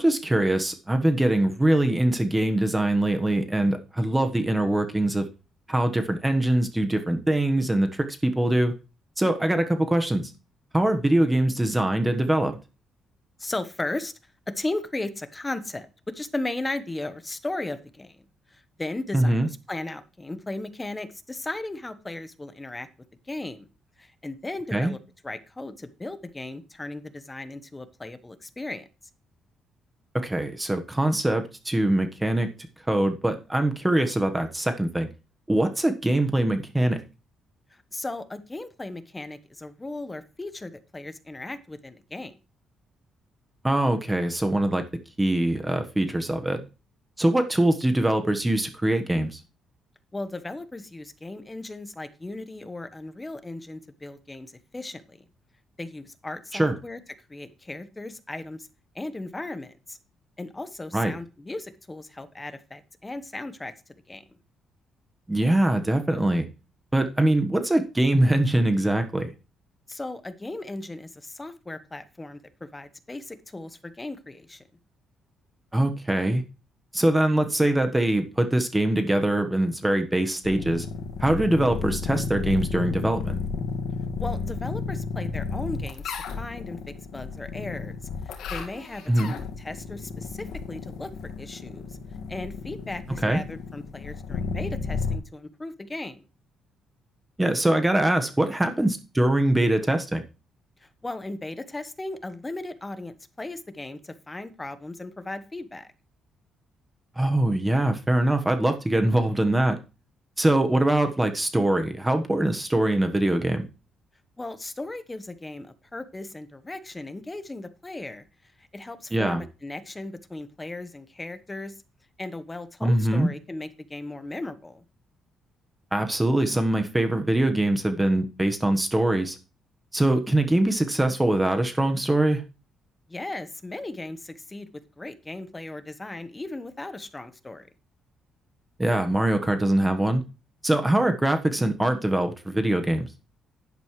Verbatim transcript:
Just curious, I've been getting really into game design lately, and I love the inner workings of how different engines do different things and the tricks people do. So, I got a couple questions. How are video games designed and developed? So, first, a team creates a concept, which is the main idea or story of the game. Then, designers Hmm. plan out gameplay mechanics, deciding how players will interact with the game. And then, Okay. developers write code to build the game, turning the design into a playable experience. Okay, so concept to mechanic to code, but I'm curious about that second thing. What's a gameplay mechanic? So, a gameplay mechanic is a rule or feature that players interact with in the game. Oh, okay, so one of like the key uh, features of it. So, what tools do developers use to create games? Well, developers use game engines like Unity or Unreal Engine to build games efficiently. They use art Sure. software to create characters, items, and environments. And also, Right. sound and music tools help add effects and soundtracks to the game. Yeah, definitely. But I mean, what's a game engine exactly? So, a game engine is a software platform that provides basic tools for game creation. Okay. So then let's say that they put this game together in its very base stages. How do developers test their games during development? Well, developers play their own games to find and fix bugs or errors. They may have a team Mhm. of testers specifically to look for issues, and feedback is Okay. gathered from players during beta testing to improve the game. Yeah, so I gotta ask, what happens during beta testing? While in beta testing, a limited audience plays the game to find problems and provide feedback. Oh, yeah, fair enough. I'd love to get involved in that. So, what about like story? How important is story in a video game? Well, story gives a game a purpose and direction, engaging the player. It helps form a Yeah. connection between players and characters, and a well told story Hmm. can make the game more memorable. Absolutely. Some of my favorite video games have been based on stories. So, can a game be successful without a strong story? Yes, many games succeed with great gameplay or design, even without a strong story. Yeah, Mario Kart doesn't have one. So, how are graphics and art developed for video games?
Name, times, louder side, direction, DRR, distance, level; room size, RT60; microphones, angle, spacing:
voice 1, 0.0-5.2 5.7-8.7 9.2-10.3 10.7-12.6 19.1-19.5 24.7-24.9 30.2-32.5 32.9-35.1 35.5-37.0 43.6-44.8 45.2-46.6 47.2-49.4 56.5-56.7 60.9-61.1 65.3-66.5 66.9-69.3 75.7-76.4 76.9-80.9 81.2-83.4 89.1-89.3 93.2-93.4 97.4-100.2 107.2-109.8 110.4-113.7 119.1-119.4 122.8-123.3 125.9-129.4 129.9-132.4 138.8-140.2 140.6-143.1, right 1 dB, 10° right, 7 dB, 1.3 m, -23 dB
voice 2, 13.4-14.1 14.6-15.9 16.1-18.2 18.5-22.9 23.3-23.7 24.0-25.0 25.2-28.9 37.7-42.3 50.1-55.2 55.8-57.0 57.3-58.7 58.9-60.0 60.4-63.7 64.1-64.2 69.9-74.6 84.2-86.8 87.1-87.9 88.3-91.9 92.3-96.2 100.8-105.9 114.4-118.2 118.6-121.7 122.2-124.8 133.1-134.7 135.0-137.7, left 2 dB, 20° left, 12 dB, 1.2 m, -36 dB
sound 1, 80.4-95.2, left 5 dB, 75° left, 1.9 m, -33 dB
10.5 x 10.5 x 3.2 m, 0.31 s
cardioid pair, 90°, 0 cm